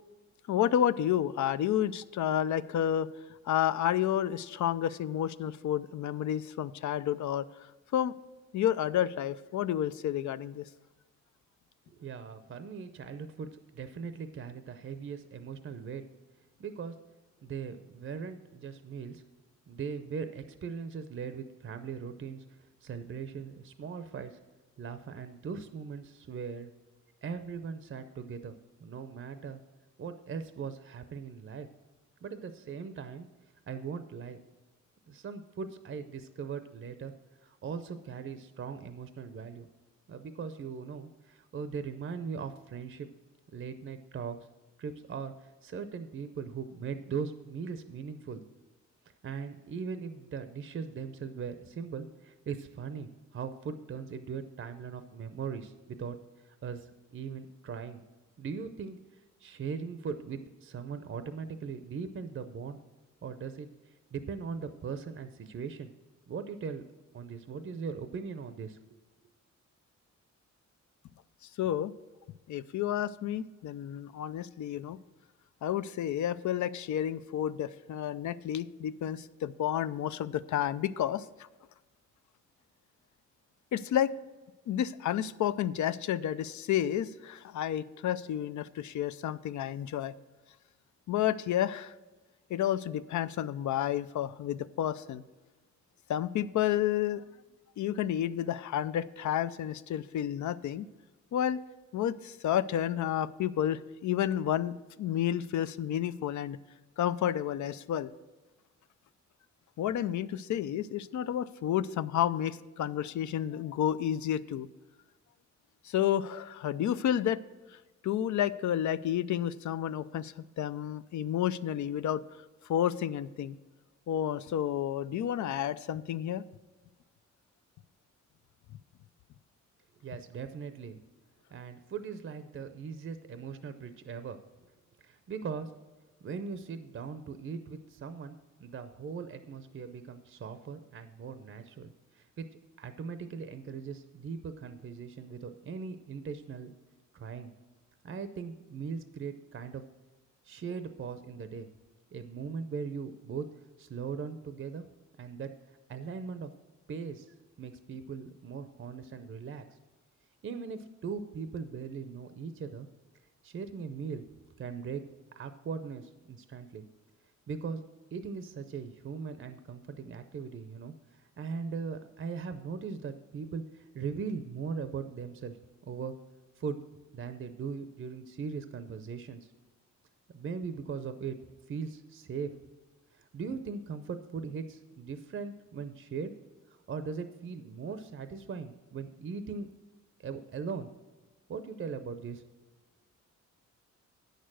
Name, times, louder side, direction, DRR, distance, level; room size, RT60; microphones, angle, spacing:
voice 1, 0.5-3.1 3.5-7.5 7.9-8.1 8.5-10.6 71.6-71.9 72.5-75.0 75.6-81.5 83.7-84.2 84.7-90.2 91.1-91.9 92.5-95.2 96.1-97.2 97.8-100.9 101.3-101.6 101.9-106.6 107.0-108.1 109.8-114.7 115.8-117.4 118.0-122.2 122.7-123.6 124.1-126.4, left 10 dB, 75° left, 15 dB, 0.5 m, -30 dB
voice 2, 11.9-16.0 16.6-16.9 17.4-19.2 19.7-24.4 24.8-26.7 27.2-28.5 28.8-29.6 30.0-31.7 32.2-33.3 33.7-34.4 35.1-37.1 37.4-39.7 40.1-43.1 43.5-44.4 44.8-48.4 49.2-56.2 56.6-58.0 58.4-59.0 59.4-62.8 63.2-63.7 64.1-65.9 66.3-66.8 67.1-69.0 130.0-131.0 131.5-134.4 135.0-135.7 136.2-142.5 142.8-146.7 147.1-147.5 148.0-149.8 150.4-151.7 152.1-153.5 153.8-154.8 155.2-155.5 155.9-156.5 156.9-159.7 160.4-162.9 163.4-164.3 164.6-165.0 165.4-166.9 167.5-167.8 168.1-170.9 171.4-175.6 175.8-176.2 176.6-176.8 177.1-179.5 180.3-181.4 181.7-182.5 183.2-186.3 186.9-189.7 190.2-190.9 191.5-192.4, right 6 dB, 45° right, 10 dB, 0.6 m, -39 dB
9.1 x 6.6 x 6.1 m, 1.2 s
cardioid pair, 110°, 30 cm